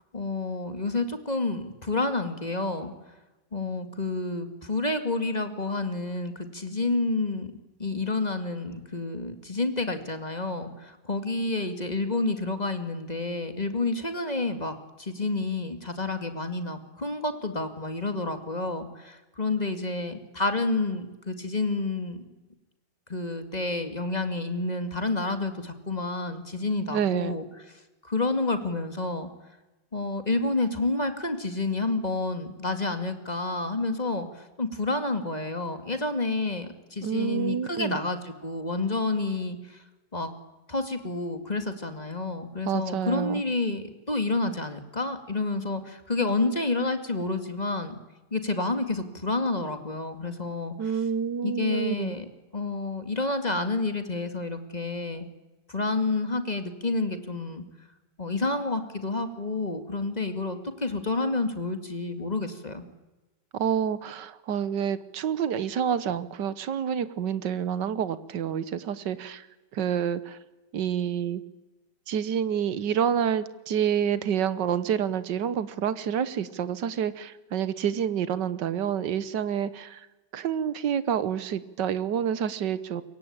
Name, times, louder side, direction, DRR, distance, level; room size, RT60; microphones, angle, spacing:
voice 1, 0.1-2.9 3.5-7.5 7.8-22.2 23.1-27.8 28.0-29.3 29.9-39.8 40.1-40.3 40.7-48.0 48.3-50.7 51.4-52.3 52.5-55.3 55.7-57.6 58.2-62.8, left 2 dB, 25° left, 8 dB, 2.2 m, -29 dB
voice 2, 26.9-27.4 37.0-38.0 42.7-43.4 50.8-52.2 63.5-69.4 69.7-70.4 70.7-71.4 72.1-80.0 80.3-83.0, right 8 dB, 85° right, 14 dB, 1.8 m, -28 dB
26.5 x 23.0 x 8.8 m, 1.1 s
omnidirectional pair, 1.8 m